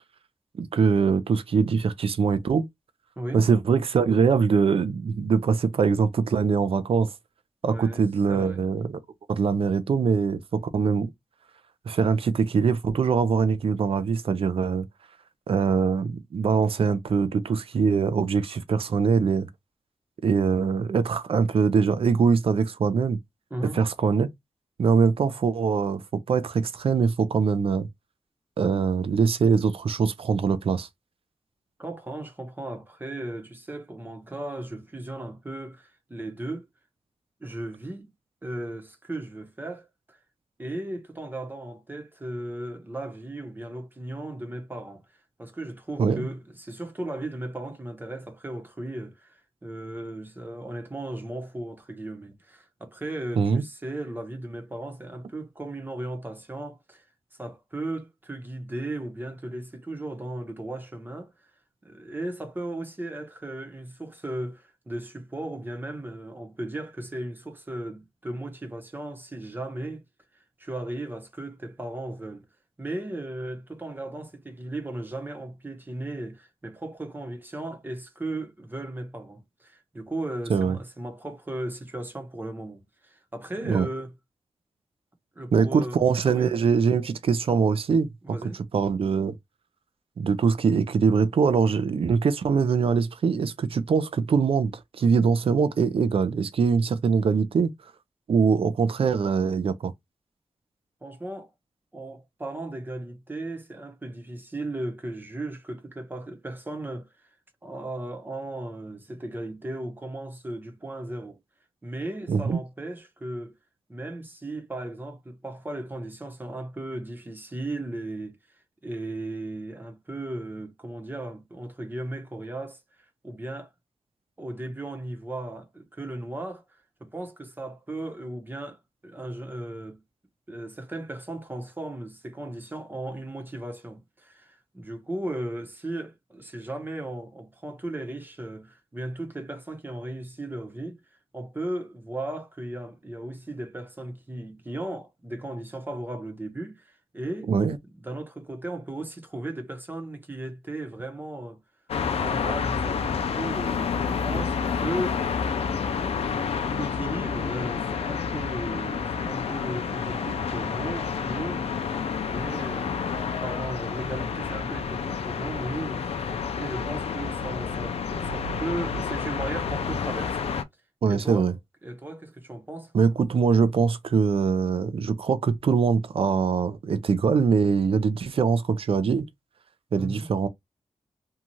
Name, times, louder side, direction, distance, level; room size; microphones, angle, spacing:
voice 1, 0.6-2.7 3.3-7.1 7.6-9.0 9.3-11.1 11.9-14.9 15.5-19.5 20.2-23.2 23.7-24.3 24.8-27.9 28.6-30.9 46.0-46.3 53.4-53.6 80.5-80.8 83.6-83.9 85.5-88.4 88.7-89.4 90.2-94.7 95.0-97.7 98.3-99.9 112.3-112.6 147.5-147.8 171.0-171.5 172.9-179.3 179.9-180.5, right 5 dB, 65° right, 0.5 m, -23 dB
voice 2, 7.6-8.0 8.3-8.7 23.5-23.8 31.8-36.7 37.4-38.1 38.4-40.2 40.6-45.0 45.4-57.1 57.4-61.3 61.8-70.0 70.6-72.5 72.8-84.1 85.3-86.0 86.3-86.5 88.2-88.6 101.0-101.5 101.9-107.1 107.6-111.4 111.8-113.5 113.9-118.4 118.8-122.8 123.2-123.7 124.4-130.0 130.5-141.0 141.3-147.5 147.9-151.6 152.2-155.2 155.9-161.7 162.2-166.3 166.6-170.5 171.1-171.5 171.8-172.9 179.9-180.3, right 1 dB, 20° right, 0.9 m, -36 dB
sound 1, 151.9-170.6, left 6 dB, 75° left, 0.4 m, -29 dB
2.7 x 2.3 x 2.9 m
wide cardioid pair, 80°, 10 cm